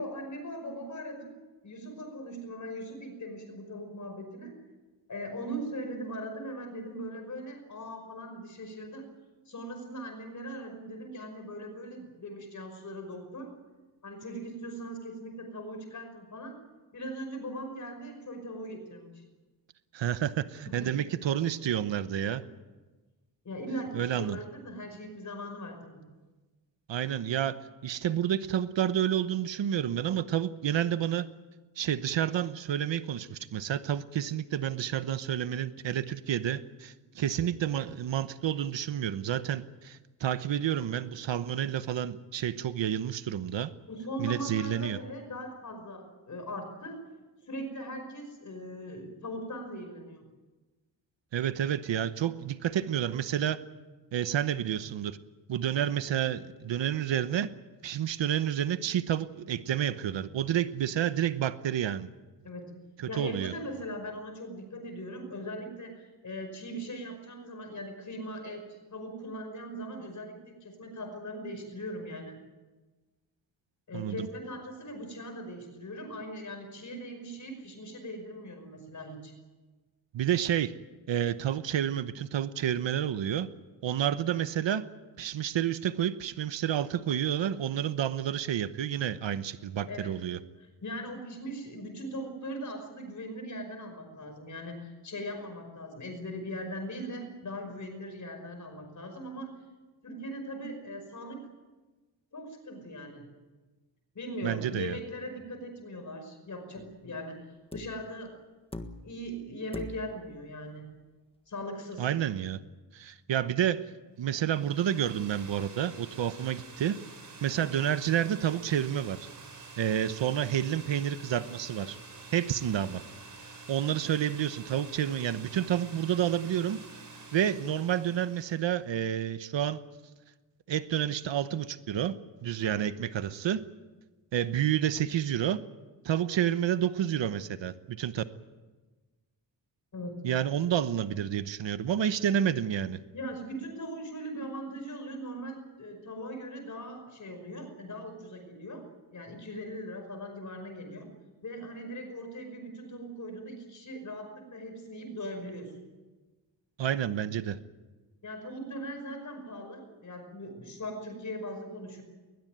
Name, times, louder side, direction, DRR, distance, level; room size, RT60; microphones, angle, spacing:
voice 1, 0.0-4.5 5.1-9.1 9.5-13.5 14.0-16.6 16.9-19.2 20.6-20.9 22.4-22.5 23.4-26.0 43.9-47.0 47.5-50.2 62.4-62.7 63.1-72.4 73.9-79.3 89.9-90.2 90.6-99.6 100.0-101.5 102.3-103.3 104.1-107.4 107.7-108.4 109.0-110.9 111.5-112.1 139.9-140.2 143.1-148.8 149.1-151.1 151.4-155.7 158.2-162.0, equal, 40° left, 6 dB, 5.6 m, -40 dB
voice 2, 19.9-22.4 23.9-24.4 26.9-31.3 31.8-43.7 44.2-45.0 51.3-53.6 54.1-55.2 55.5-57.5 57.8-62.1 63.0-63.5 73.9-74.3 80.1-80.7 81.1-83.5 83.8-84.9 85.2-90.4 104.4-105.0 112.0-112.6 112.9-113.8 114.2-117.0 117.4-119.3 119.8-122.0 122.3-123.0 123.7-126.8 127.3-129.8 130.7-132.1 132.4-133.6 134.3-135.6 136.0-138.2 140.2-143.0 156.8-157.6, right 10 dB, 85° right, 12 dB, 1.1 m, -29 dB
sound 1, 106.7-107.0 107.7-108.1 108.7-109.2 109.7-110.2 111.6-111.7, left 2 dB, 15° left, 1.5 m, -41 dB
sound 2, 114.3-128.7, right 4 dB, 45° right, 5.2 m, -48 dB
21.0 x 20.0 x 9.3 m, 1.2 s
wide cardioid pair, 160°, 43 cm